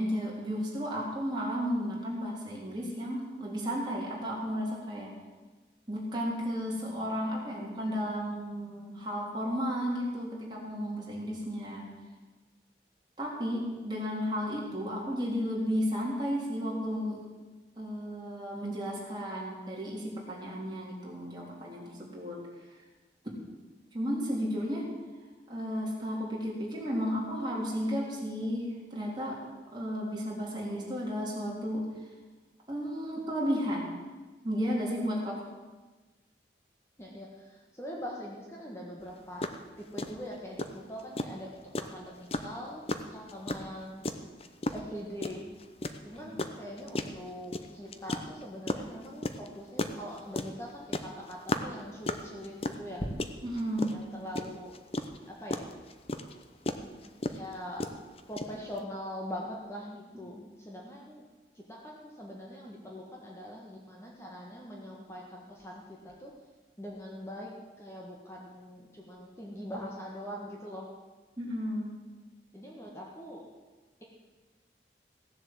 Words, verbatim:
Ju justru aku malah menggunakan bahasa Inggris yang lebih santai atau aku merasa kayak bukan ke seorang apa ya, bukan dalam hal formal gitu ketika aku ngomong bahasa Inggrisnya. Tapi dengan hal itu aku jadi lebih santai sih waktu e, menjelaskan dari isi pertanyaannya gitu, menjawab pertanyaan tersebut. Cuman sejujurnya e, setelah aku pikir-pikir memang aku harus sigap sih. Ternyata e, bisa bahasa Inggris itu adalah suatu e, kelebihan. Iya gak sih buat kamu? Ya, ya. Sebenarnya bahasa Inggris kan ada beberapa tipe juga ya, kayak technical kan ada kata technical sama everyday. Cuman kayaknya untuk kita tuh sebenarnya memang fokusnya kalau technical kan kayak kata-kata yang sulit-sulit gitu ya, hmm. yang terlalu apa ya, ya profesional banget lah gitu. Sedangkan kita kan sebenarnya yang diperlukan adalah gimana caranya menyampaikan pesan kita tuh dengan baik, kayak bukan cuma tinggi bahasa doang gitu loh. Mm-hmm. Jadi menurut aku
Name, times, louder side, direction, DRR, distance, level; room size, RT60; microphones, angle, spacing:
voice 1, 0.0-5.1 5.9-11.9 13.2-17.2 17.8-22.4 23.2-23.3 23.9-24.9 25.5-29.4 29.7-31.8 32.7-33.9 34.4-35.4 46.1-46.2 53.4-54.0 71.4-71.9, equal, 25° right, -4 dB, 3.4 m, -33 dB
voice 2, 37.0-39.5 39.8-44.0 44.7-45.6 46.0-53.2 53.9-54.7 55.3-55.7 57.0-57.8 58.3-61.3 61.5-66.3 66.8-70.9 72.5-73.5, equal, 15° left, -3 dB, 1.6 m, -42 dB
sound 1, 39.0-39.1 39.4-39.6 40.0-58.8, left 2 dB, 35° left, 0.7 m, -34 dB
16.0 x 7.8 x 7.7 m, 1.3 s
head